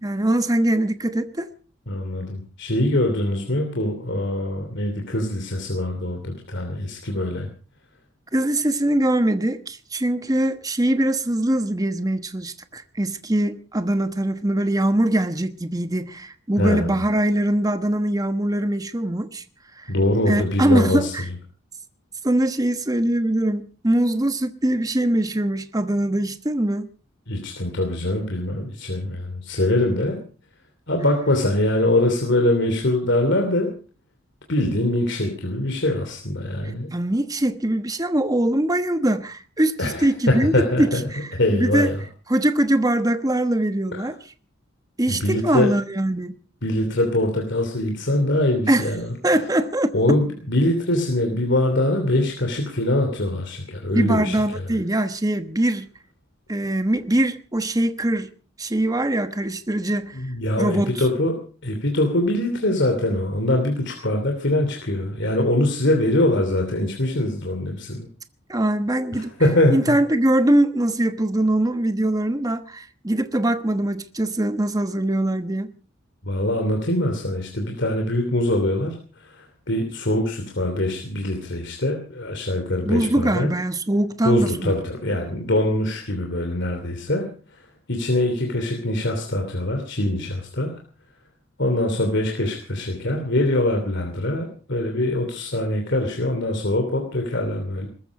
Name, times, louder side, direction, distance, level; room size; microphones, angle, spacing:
voice 1, 0.0-1.5 8.3-19.4 19.8-19.9 20.3-21.2 22.2-26.9 36.9-41.2 41.5-41.9 42.3-44.2 45.0-46.4 48.7-48.9 49.2-49.9 53.9-55.9 56.5-58.3 58.6-60.2 60.6-60.9 68.5-69.3 69.7-75.7 82.8-84.7, right 1 dB, 20° right, 1.1 m, -22 dB
voice 2, 1.9-7.5 16.6-17.0 19.9-21.1 27.3-30.2 30.9-33.7 34.5-36.9 39.8-41.1 41.3-42.0 43.9-44.1 45.1-45.7 46.6-49.1 49.9-54.4 60.1-68.1 69.1-70.0 76.2-83.5 84.2-87.3 87.9-90.8 91.6-97.9, left 1 dB, 65° left, 3.1 m, -23 dB
20.5 x 14.0 x 4.9 m
head